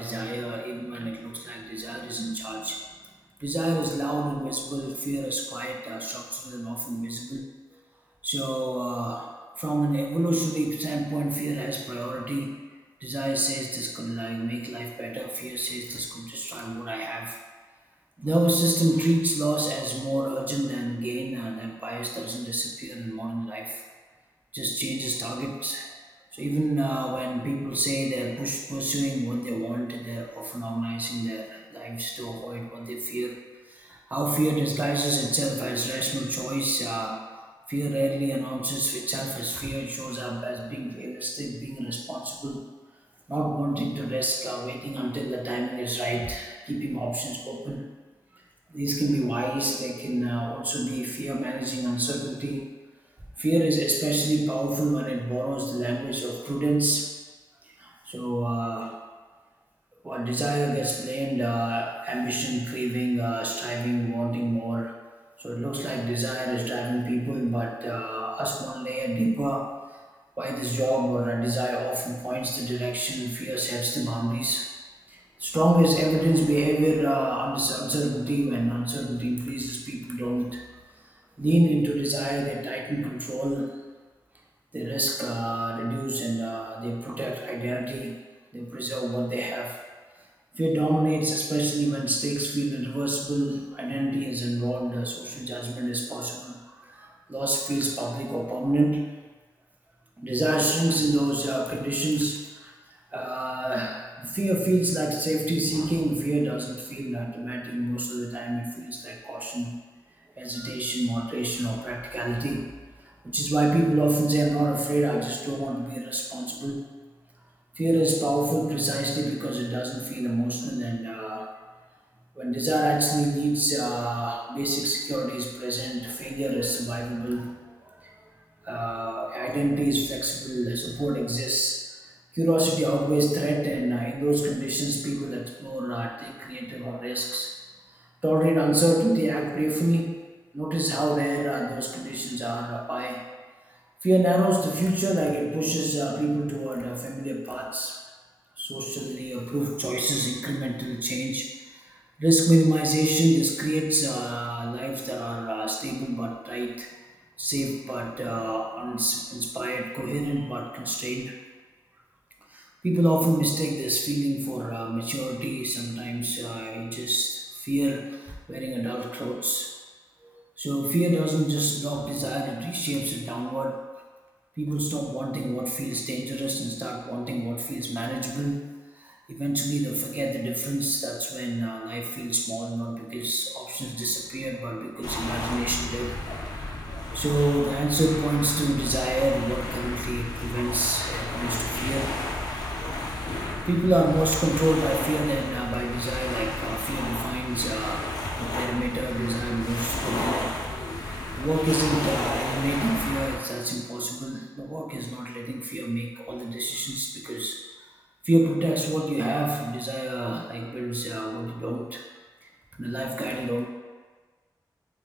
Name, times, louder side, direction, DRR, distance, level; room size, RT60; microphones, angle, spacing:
voice 1, 0.0-2.8 3.4-7.5 8.2-9.3 9.6-12.6 13.0-17.4 18.2-23.8 24.5-25.9 26.3-33.3 33.7-37.2 37.7-42.7 43.3-47.9 48.7-52.6 53.4-57.1 57.8-58.9 60.0-64.9 65.4-69.7 70.4-74.7 75.1-80.6 81.4-83.8 84.7-88.1 88.5-89.8 90.5-96.6 96.9-99.1 100.2-102.7 103.1-109.8 110.4-112.7 113.2-116.8 117.8-121.5 122.4-127.5 128.0-128.1 128.6-131.8 132.3-137.5 138.2-140.2 140.5-143.2 144.0-148.0 148.6-151.8 152.2-156.9 157.4-161.4 162.5-169.7 170.2-173.8 174.6-178.7 179.0-186.1 187.1-192.2 193.7-198.1 198.4-200.5 201.0-207.6 208.2-212.0 212.8-213.6, right 1 dB, 20° right, 0 dB, 0.4 m, -27 dB
sound 1, 185.0-203.4, left 2 dB, 60° left, 0.4 m, -32 dB
3.3 x 2.0 x 2.8 m, 1.5 s
wide cardioid pair, 75°, 8 cm